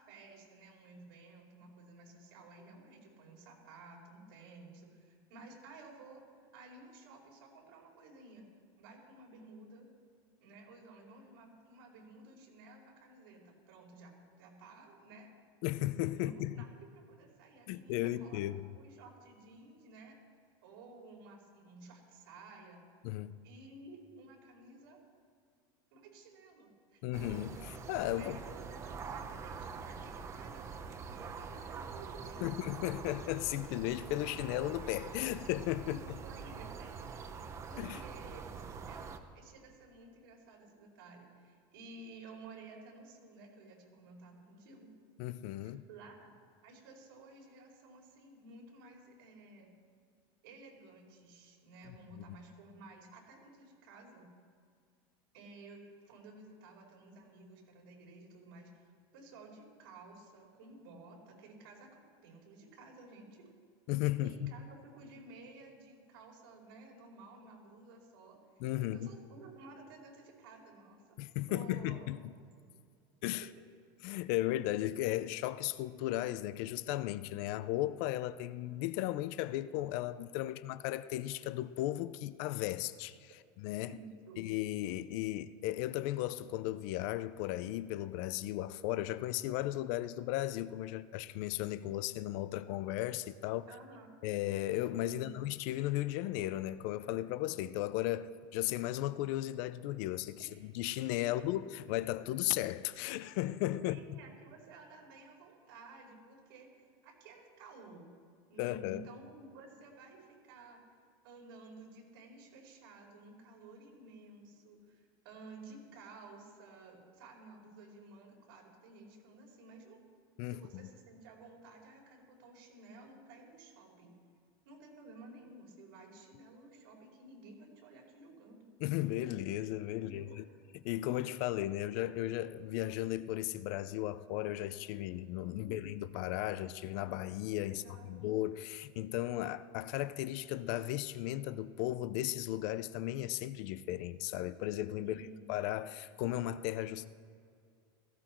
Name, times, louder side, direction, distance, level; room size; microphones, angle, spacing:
voice 1, 0.0-8.5 8.8-9.9 10.4-15.3 16.1-20.2 20.6-22.8 23.4-25.0 25.9-27.0 28.2-32.6 35.8-37.3 37.7-38.4 38.8-39.1 39.3-44.9 45.6-46.3 46.6-49.7 50.4-54.3 55.3-63.5 64.2-68.4 68.8-71.2 71.5-72.1 73.4-73.5 83.9-84.4 93.6-94.1 95.1-95.4 101.4-101.5 102.2-102.3 103.8-108.1 108.5-110.8 111.2-120.0 120.4-124.1 124.6-128.6 129.9-130.4 135.6-135.8 137.7-138.3 145.0-145.4, right 3 dB, 90° right, 4.5 m, -54 dB
voice 2, 15.6-16.6 17.7-18.6 23.0-23.3 27.0-28.4 32.4-36.0 37.8-38.0 45.2-45.8 52.2-52.3 63.9-64.5 68.6-69.1 71.2-72.3 73.2-73.5 74.0-83.3 83.6-83.9 84.4-93.6 94.2-98.3 98.5-100.4 100.7-104.0 108.6-109.1 120.4-120.8 128.8-130.4 130.8-137.8 138.1-147.1, left 15 dB, 60° left, 0.5 m, -35 dB
sound 1, 27.1-39.2, right 5 dB, 25° right, 0.9 m, -45 dB
16.5 x 15.0 x 4.4 m
supercardioid pair, 150°, 12 cm